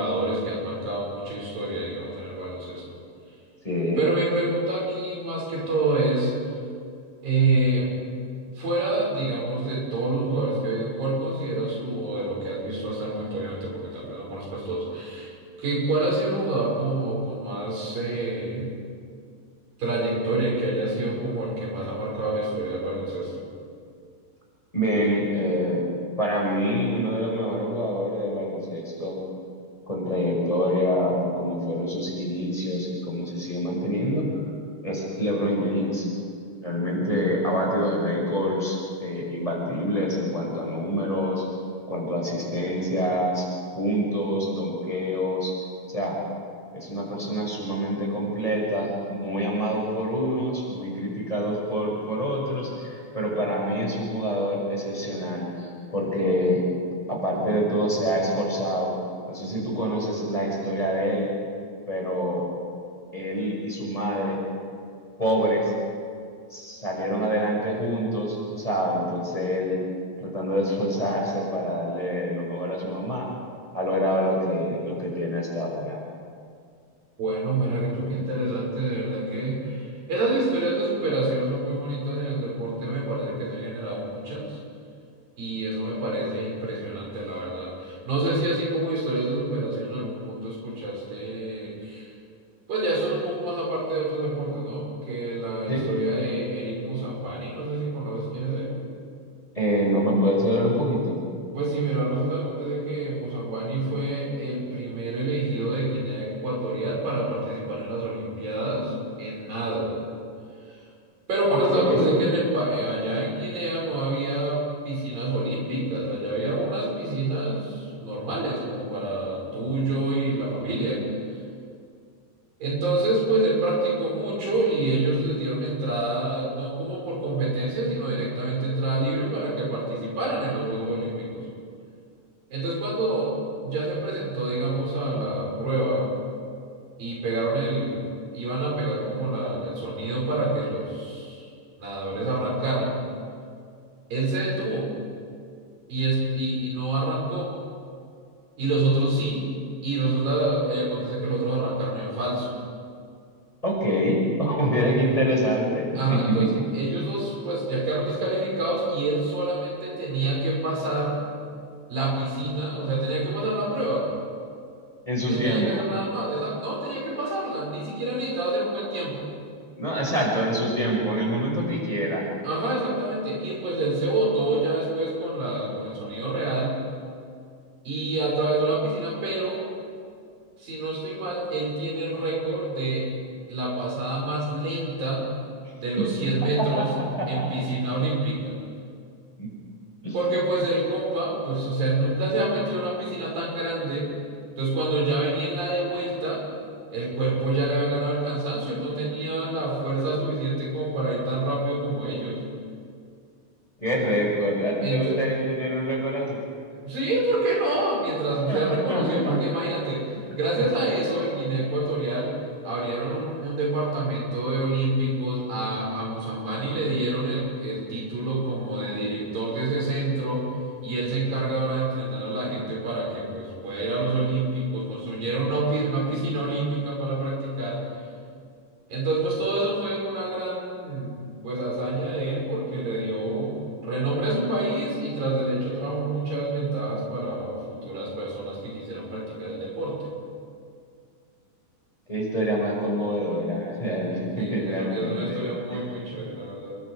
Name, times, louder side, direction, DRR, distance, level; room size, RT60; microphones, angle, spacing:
voice 1, 0.0-2.8 4.0-6.3 7.2-7.9 8.5-15.3 15.6-18.7 19.8-23.5 77.2-84.6 85.4-92.1 92.7-98.8 101.5-109.9 111.3-121.0 122.6-131.5 132.5-133.4 133.6-136.1 137.0-138.0 138.3-141.5 141.8-143.0 144.1-144.9 145.9-147.6 148.6-149.5 149.8-152.6 156.0-161.2 161.9-164.1 165.2-169.3 172.4-176.8 177.8-179.6 180.6-183.1 183.5-185.3 185.8-186.9 187.3-188.5 190.1-194.1 194.6-196.4 196.9-202.5 204.8-205.2 206.8-220.6 220.8-227.9 228.9-240.1 244.4-246.8, right 2 dB, 90° right, -3 dB, 7.7 m, -27 dB
voice 2, 3.6-4.1 24.7-25.9 26.2-29.2 29.9-34.3 34.8-36.1 36.6-41.5 41.9-45.5 45.9-46.2 46.7-56.6 57.1-58.9 59.3-61.3 61.9-62.5 63.1-64.4 65.2-65.7 66.5-69.8 70.2-73.3 73.7-76.0 95.7-95.9 99.5-101.2 111.5-112.1 153.6-156.5 165.1-165.9 169.8-172.3 186.0-186.1 186.4-187.7 189.4-189.5 190.0-190.2 203.8-206.4 208.5-209.4 210.6-210.7 242.1-245.4 245.7-245.8, equal, 10° left, -3 dB, 5.8 m, -26 dB
29.5 x 23.0 x 4.9 m, 2.2 s
omnidirectional pair, 3.9 m